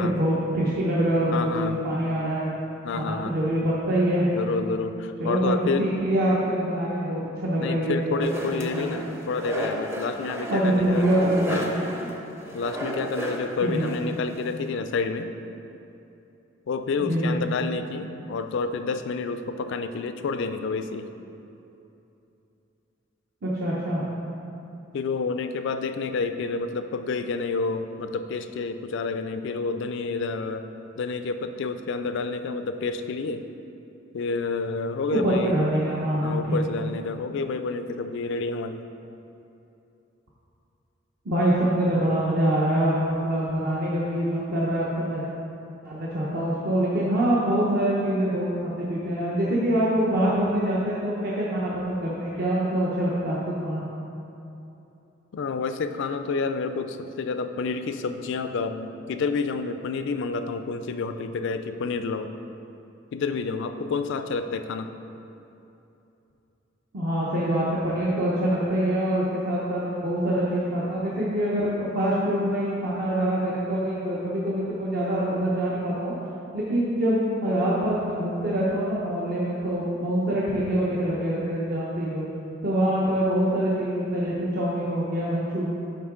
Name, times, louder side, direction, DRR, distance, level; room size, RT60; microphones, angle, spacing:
voice 1, 0.0-2.5 2.9-4.3 5.2-8.0 8.5-8.9 10.5-11.6 13.6-13.9 17.0-17.3 23.4-24.0 35.1-36.6 41.2-45.2 45.8-53.8 66.9-76.1 76.5-82.2 82.6-85.7, right 1 dB, 55° right, -6 dB, 0.8 m, -25 dB
voice 2, 1.3-1.8 2.8-3.3 4.3-5.9 7.6-11.1 11.5-11.7 12.5-15.3 16.7-21.1 24.9-30.7 31.0-33.5 34.1-35.5 36.2-38.8 55.3-62.3 63.1-64.9, left 4 dB, 65° left, 9 dB, 0.4 m, -29 dB
sound 1, 8.2-14.7, equal, 15° right, 0.6 m, -33 dB
9.4 x 3.8 x 3.7 m, 2.9 s
head